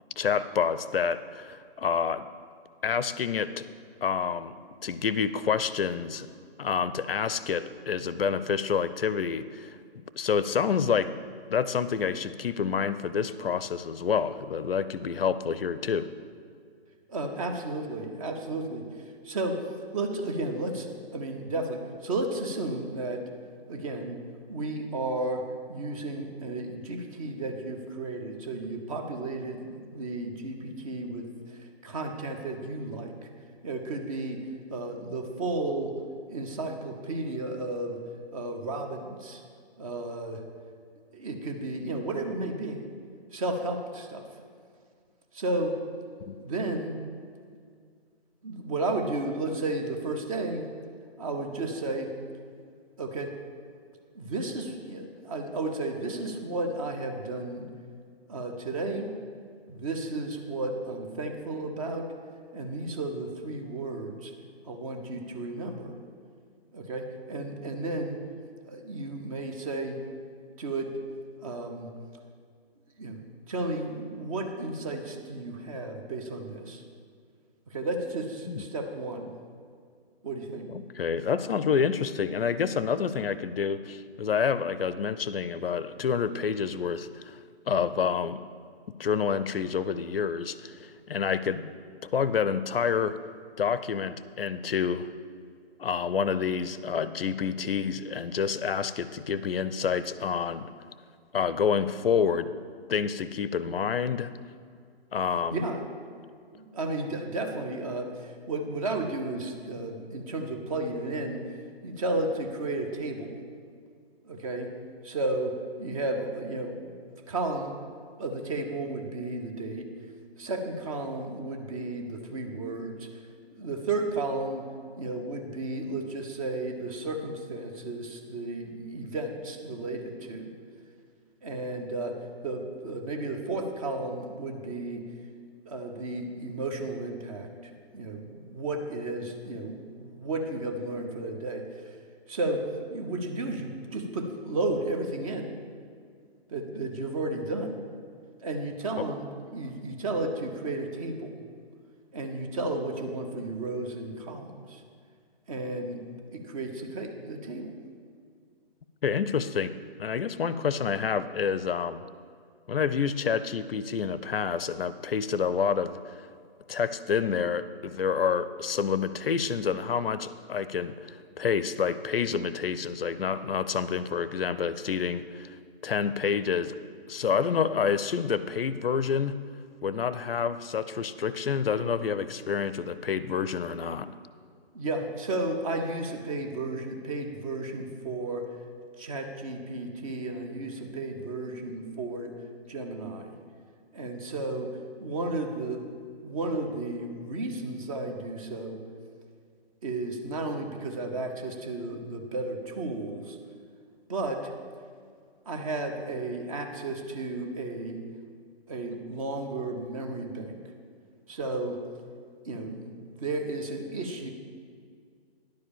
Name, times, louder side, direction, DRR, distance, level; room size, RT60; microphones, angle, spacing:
voice 1, 0.2-2.3 2.8-3.6 4.0-4.6 4.8-6.3 6.6-9.8 10.2-11.1 11.5-16.1 46.2-46.4 78.5-78.6 80.9-87.4 87.7-88.4 89.0-91.7 92.0-93.2 93.6-95.1 95.8-100.7 101.3-102.5 102.9-104.3 105.1-105.6 159.0-159.7 160.0-162.0 162.7-166.2 166.7-175.6 175.8-176.7 177.1-179.4 179.8-184.1, left 6 dB, 65° left, 15 dB, 0.5 m, -28 dB
voice 2, 17.1-19.6 19.9-23.2 23.7-24.2 24.5-33.3 33.6-35.9 36.3-38.0 38.3-39.4 39.8-40.4 41.1-42.8 43.3-44.3 45.3-45.8 46.4-47.0 48.4-50.7 51.2-52.1 53.0-53.4 54.1-57.7 58.3-59.1 59.7-62.1 62.5-64.3 64.7-65.9 66.7-68.2 68.6-70.0 70.6-70.9 71.4-71.9 73.0-76.8 77.7-79.3 80.2-81.0 105.5-105.8 106.6-113.4 114.2-114.7 115.0-116.8 117.3-117.7 118.2-119.9 120.4-123.1 123.5-124.7 124.9-130.5 131.4-132.2 132.4-135.1 135.7-142.0 142.3-142.6 142.9-145.5 146.5-147.8 148.4-151.4 152.1-154.8 155.5-157.8 184.7-188.5 189.0-192.3 192.7-193.4 193.9-194.7 195.0-195.9 196.2-198.8 199.8-203.4 204.1-204.5 205.5-208.0 208.7-210.6 211.3-211.8 212.4-214.3, right 2 dB, 35° right, 4 dB, 0.9 m, -33 dB
10.5 x 4.9 x 7.1 m, 2.1 s
figure-of-eight pair, 140°, 31 cm